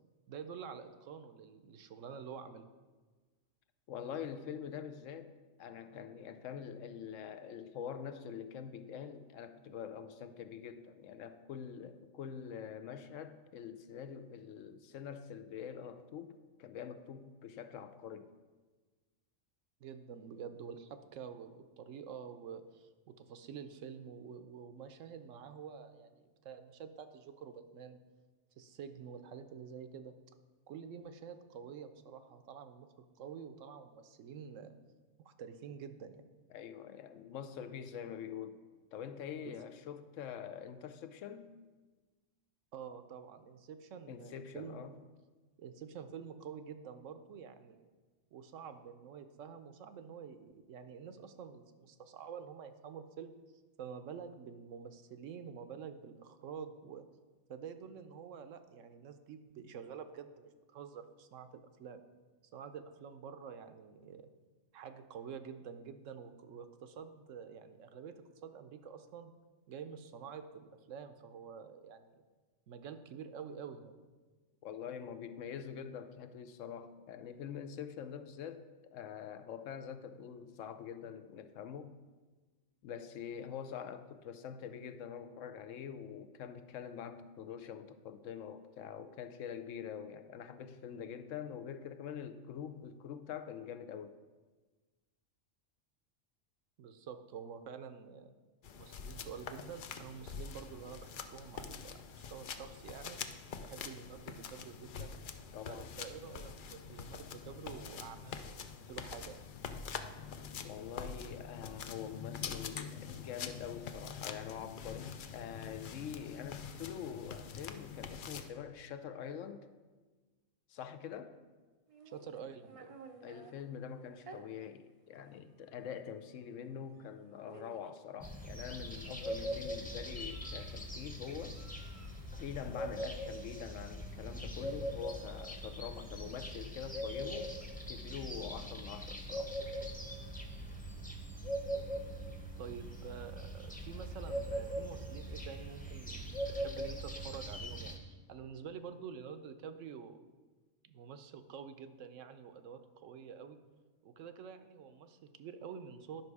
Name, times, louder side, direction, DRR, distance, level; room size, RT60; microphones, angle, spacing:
voice 1, 0.3-2.7 19.8-28.0 28.6-30.1 30.7-34.7 35.2-36.2 39.4-39.6 42.7-44.9 45.6-47.9 48.3-53.4 53.8-57.1 57.5-62.0 62.5-64.3 64.7-69.3 69.7-72.2 72.7-74.0 96.8-98.3 98.7-103.2 103.6-105.1 105.7-109.5 122.1-123.0 142.6-150.2 150.8-153.6 154.0-156.2, right 7 dB, 75° right, 10 dB, 1.0 m, -48 dB
voice 2, 3.9-5.3 5.6-18.3 36.5-38.6 38.9-41.6 44.1-44.9 74.6-78.7 78.9-81.9 82.8-94.2 105.5-106.0 110.6-119.7 120.7-121.4 123.2-131.6 132.4-137.6 137.9-139.5, left 8 dB, 75° left, 10 dB, 0.9 m, -45 dB
sound 1, 98.6-118.5, left 6 dB, 55° left, 0.5 m, -45 dB
Meow, 121.9-123.5 124.2-124.4 125.3-125.4 125.7-126.0 127.0-127.1 127.5-128.0 128.6-129.3 130.1-130.9 131.5-132.2, right 4 dB, 45° right, 0.4 m, -55 dB
sound 2, 128.2-148.0, equal, 10° left, 0.8 m, -41 dB
10.5 x 6.1 x 4.7 m, 1.3 s
omnidirectional pair, 1.3 m